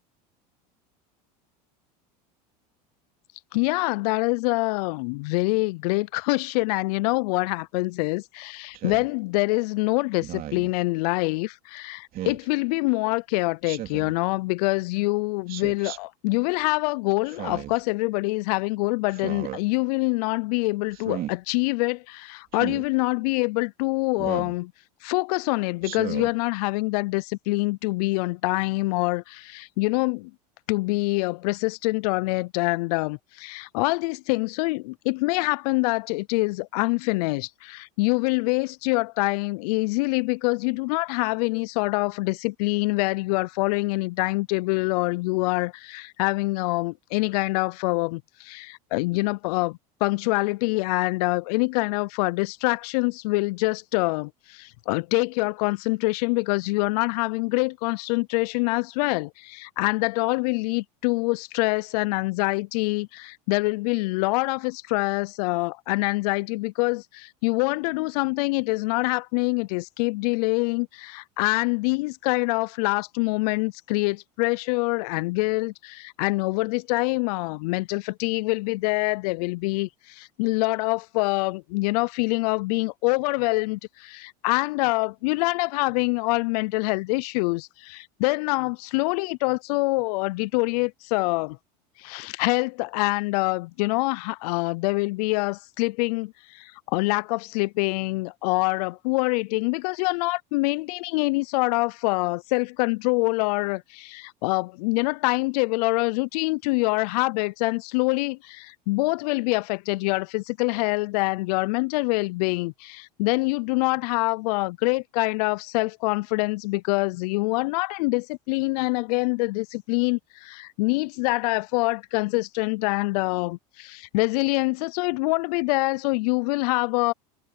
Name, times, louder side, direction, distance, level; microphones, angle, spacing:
voice 1, 3.5-24.7 25.0-30.3 30.7-91.6 92.0-127.1, left 25 dB, 70° left, 0.5 m, -25 dB
Speech synthesizer, 8.7-9.1 10.2-10.7 12.1-12.5 13.6-14.2 15.5-16.0 17.3-17.8 19.1-19.6 20.9-21.3 22.5-22.9 24.2-24.6 25.8-26.3, right 13 dB, 45° right, 3.3 m, -35 dB
supercardioid pair, 100°, 20 cm